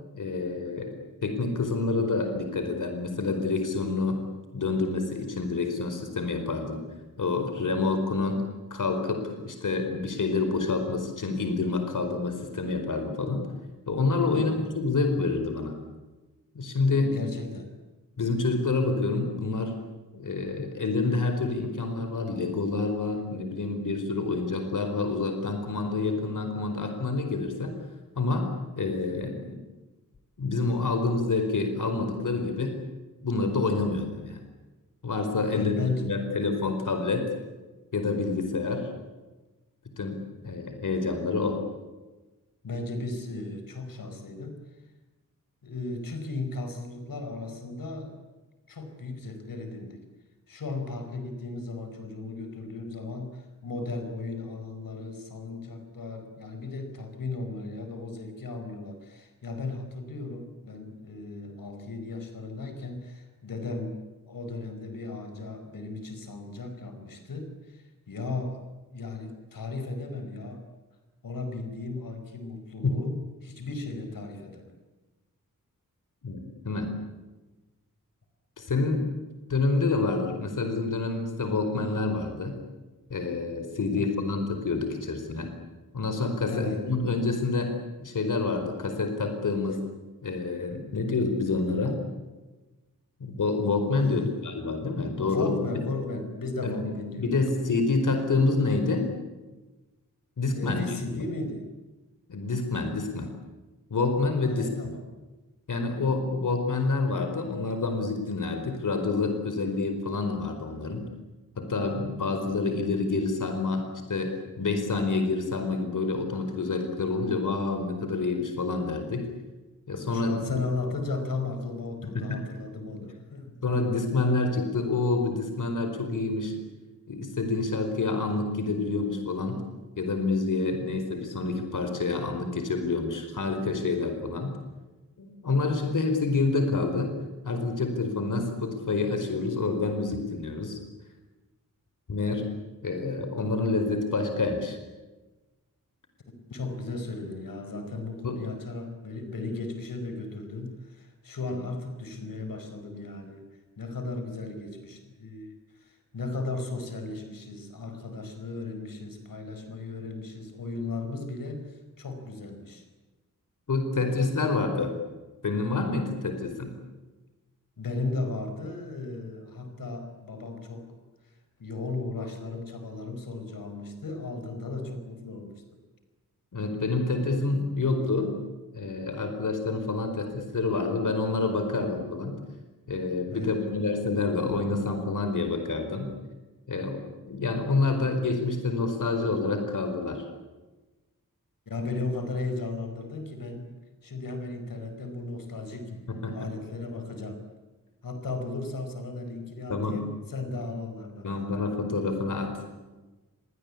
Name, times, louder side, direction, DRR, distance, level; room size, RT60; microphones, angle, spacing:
voice 1, 0.1-4.2 4.5-6.8 7.2-8.4 8.7-13.5 13.9-15.8 16.5-17.1 18.2-19.7 20.1-27.7 28.2-28.5 28.8-29.6 30.4-32.8 33.2-34.4 35.0-37.3 37.9-38.9 40.0-41.6 72.8-72.9 76.2-76.9 78.6-79.0 79.5-82.6 83.1-85.5 85.9-87.7 88.0-89.8 90.2-92.0 93.2-95.6 96.6-96.8 97.2-99.1 100.4-100.9 102.3-103.3 103.9-104.9 105.7-111.1 111.6-119.3 119.9-120.6 122.0-122.4 123.6-126.6 127.1-129.6 130.0-134.5 135.2-137.1 137.4-140.8 142.1-142.5 142.8-144.8 148.2-148.4 163.7-164.9 165.4-166.7 176.5-178.3 178.7-182.4 182.9-186.1 186.7-190.2 196.2-196.5 199.7-200.0 201.2-202.5, left 3 dB, 65° left, 6 dB, 4.8 m, -28 dB
voice 2, 14.3-14.6 17.0-17.7 35.5-36.1 42.6-44.6 45.6-48.2 48.7-50.1 50.5-64.0 64.3-68.6 68.9-70.6 71.2-74.7 84.0-84.1 86.5-86.9 94.0-94.5 95.2-97.4 100.5-101.7 104.5-105.0 120.1-123.5 146.5-153.4 153.8-162.8 164.4-164.6 167.8-171.0 171.2-171.3 171.6-175.6 183.3-183.7 191.7-193.7 194.0-195.9 196.3-197.4 198.0-201.4, left 3 dB, 80° left, 7 dB, 4.9 m, -36 dB
29.0 x 23.0 x 8.6 m, 1.1 s
wide cardioid pair, 150°, 33 cm